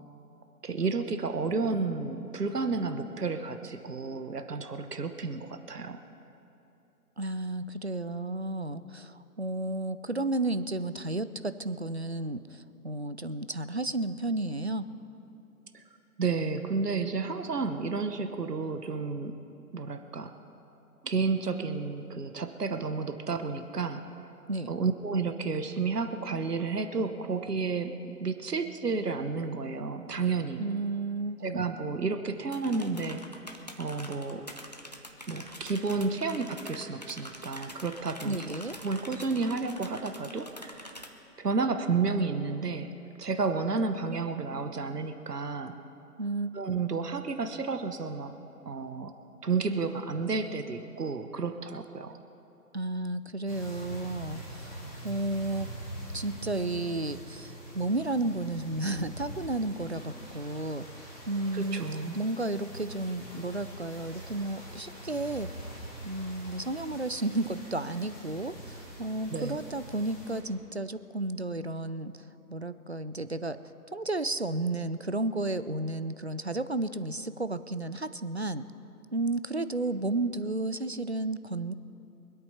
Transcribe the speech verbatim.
이렇게 이루기가 어려운 불가능한 목표를 가지고 약간 저를 괴롭히는 것 같아요. 아 그래요. 어 그러면은 인제 뭐 다이어트 같은 거는 어 좀 잘하시는 편이에요? 네. 근데 이제 항상 이런 식으로 좀 뭐랄까 개인적인 그 잣대가 너무 높다 보니까 어 네. 운동을 이렇게 열심히 하고 관리를 해도 거기에 미치지를 않는 거예요 당연히. 음. 제가 뭐 이렇게 태어났는데 어 뭐 뭐 기본 체형이 바뀔 순 없으니까. 그렇다 보니 네네. 운동을 꾸준히 하려고 하다가도 변화가 분명히 있는데 제가 원하는 방향으로 나오지 않으니까 음. 운동도 하기가 싫어져서 막 어 동기부여가 안 될 때도 있고 그렇더라고요. 아 그래요. 어 진짜 이 몸이라는 거는 정말 타고나는 거라 갖고 그쵸. 음 뭔가 이렇게 좀 뭐랄까요? 이렇게 뭐 쉽게 음 뭐 성형을 할 수 있는 것도 아니고 어 네. 그러다 보니까 진짜 쪼끔 더 이런 뭐랄까 인제 내가 통제할 수 없는 그런 거에 오는 그런 좌절감이 좀 있을 것 같기는 하지만 음 그래도 몸도 사실은 건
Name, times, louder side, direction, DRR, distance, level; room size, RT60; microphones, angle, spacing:
voice 1, 0.6-6.0 15.7-15.8 16.2-19.4 19.7-20.3 21.0-24.3 24.7-30.6 31.4-33.2 33.8-34.5 35.3-38.5 38.8-40.8 41.4-42.9 43.2-45.8 46.5-48.3 48.7-49.1 49.4-52.2 61.5-62.2 69.3-69.6, right 4 dB, 75° right, 8 dB, 1.1 m, -31 dB
voice 2, 7.2-14.9 24.5-24.7 30.6-31.7 38.2-38.8 46.2-46.5 52.7-55.7 56.1-60.9 61.3-61.8 62.2-65.5 66.0-72.1 72.5-73.6 73.9-78.6 79.1-81.7, right 2 dB, 45° right, 13 dB, 0.4 m, -32 dB
sound 1, 32.5-41.1, equal, 25° left, 0.8 m, -46 dB
sound 2, 53.5-70.4, right 1 dB, 5° left, 2.1 m, -44 dB
24.0 x 8.7 x 5.7 m, 2.8 s
figure-of-eight pair, 160°, 47 cm